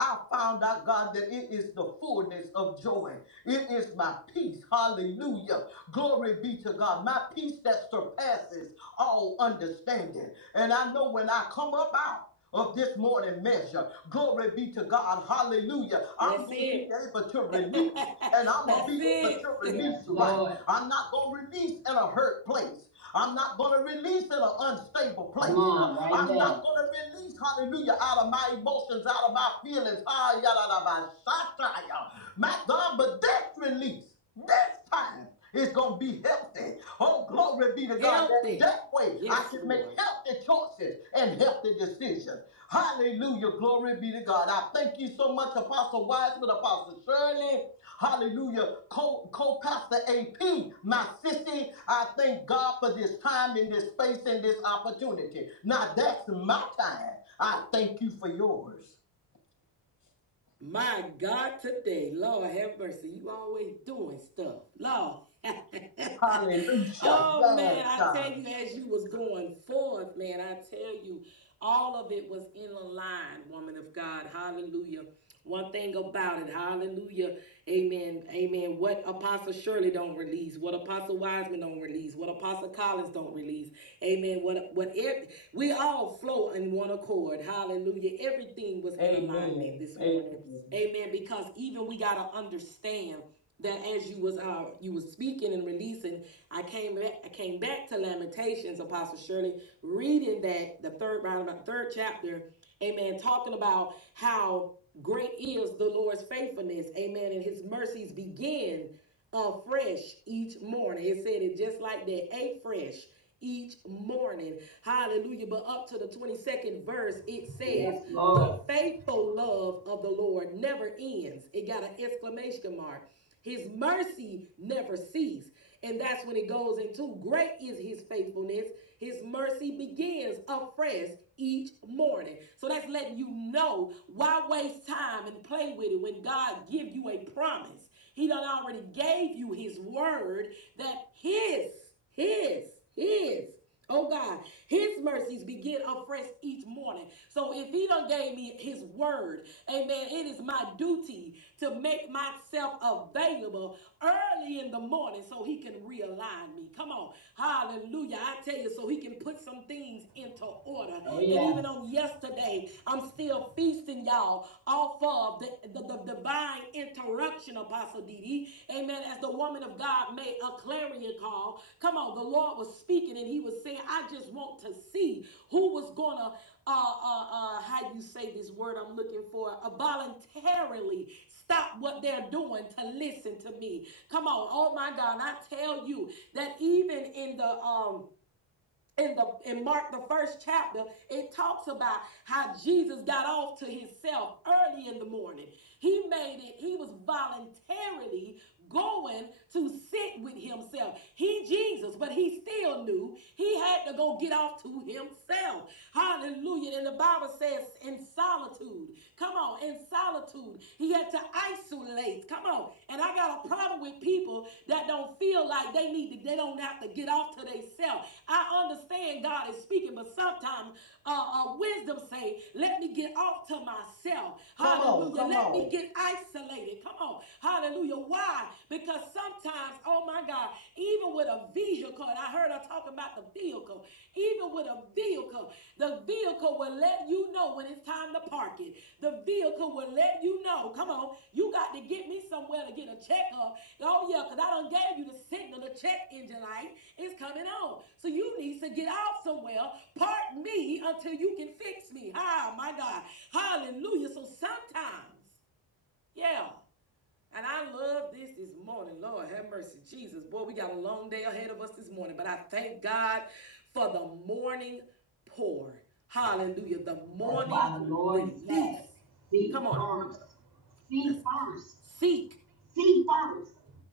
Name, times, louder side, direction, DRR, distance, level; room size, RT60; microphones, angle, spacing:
voice 1, 0.0-3.2 3.4-12.2 12.5-17.9 18.3-19.1 19.4-20.4 20.7-34.0 34.4-35.3 35.5-58.8 66.2-68.3 89.0-90.2 90.5-90.7 224.6-225.7, left 3 dB, 40° left, 0 dB, 7.1 m, -29 dB
voice 2, 16.2-16.8 17.5-18.3 18.7-19.7 38.0-38.6 39.2-39.9 60.6-65.2 65.4-75.0 75.4-90.4 90.7-93.2 93.6-102.4 102.8-104.6 104.9-108.9 109.3-113.0 113.4-123.0 123.4-128.7 129.0-131.1 131.4-141.6 142.2-142.6 143.0-143.4 143.9-181.2 181.5-188.0 189.0-247.8 248.0-255.1 256.2-256.6 257.3-264.8 265.3-265.8 266.1-267.7 268.1-268.7 269.5-269.8 271.9-272.2, right 3 dB, 30° right, 2 dB, 3.1 m, -32 dB
voice 3, 19.7-20.5 25.4-26.5 117.6-118.5 161.0-161.5 267.2-268.7 269.3-270.1 270.9-271.6 272.8-273.4, right 3 dB, 50° right, 5 dB, 4.3 m, -28 dB
14.0 x 11.5 x 2.7 m, 0.39 s
supercardioid pair, 60°, 48 cm